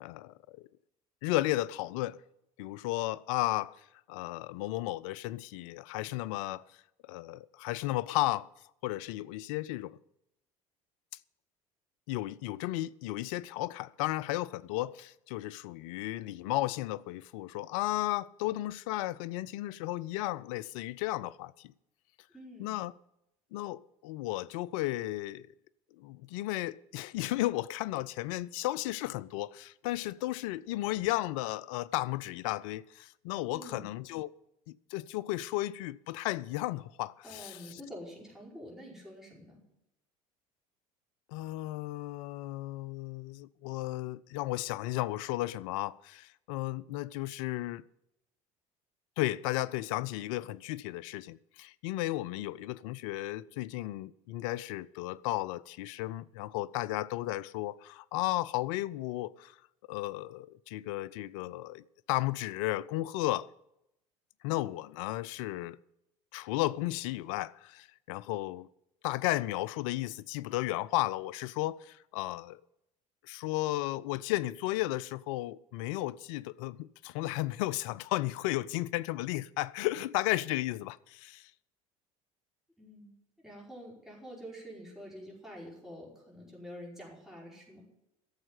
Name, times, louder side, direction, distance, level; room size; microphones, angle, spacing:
voice 1, 0.0-0.7 1.2-2.2 2.6-3.8 4.1-6.7 7.1-8.5 8.8-10.0 12.1-21.5 22.6-22.9 23.5-25.5 26.0-34.3 34.7-37.8 41.3-47.8 49.2-59.6 59.9-63.5 64.4-65.8 66.3-68.7 69.0-72.6 73.2-81.5, left 17 dB, 65° left, 0.4 m, -34 dB
voice 2, 22.3-22.8 33.5-33.9 37.2-39.6 82.8-87.8, equal, ahead, 5.1 m, -47 dB
11.5 x 7.4 x 9.4 m
hypercardioid pair, 65°, 18 cm